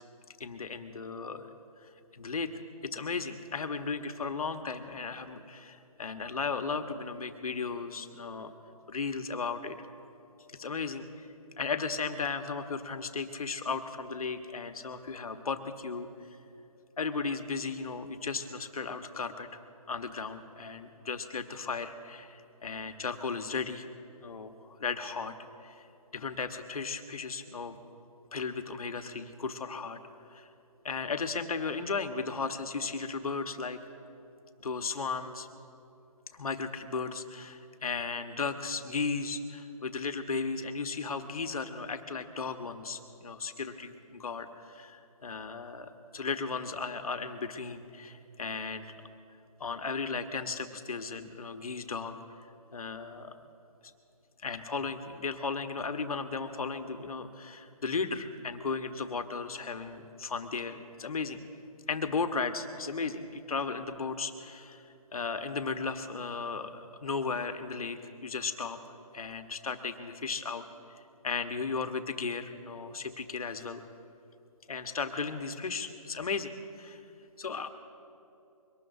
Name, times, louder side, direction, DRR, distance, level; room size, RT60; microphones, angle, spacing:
voice 1, 0.4-1.5 1.8-2.5 2.9-8.5 8.9-9.8 10.5-11.1 11.6-16.1 17.0-19.5 19.9-23.9 24.2-25.4 25.6-25.8 26.1-27.8 28.3-30.0 30.3-30.5 30.8-33.8 34.6-35.5 36.3-48.9 49.6-52.2 52.7-53.3 54.4-61.4 61.9-64.8 65.1-70.7 71.2-73.8 74.7-77.0 77.4-77.7, left 4 dB, 70° left, 7 dB, 1.3 m, -35 dB
23.5 x 19.0 x 2.7 m, 2.8 s
hypercardioid pair, 165°, 19 cm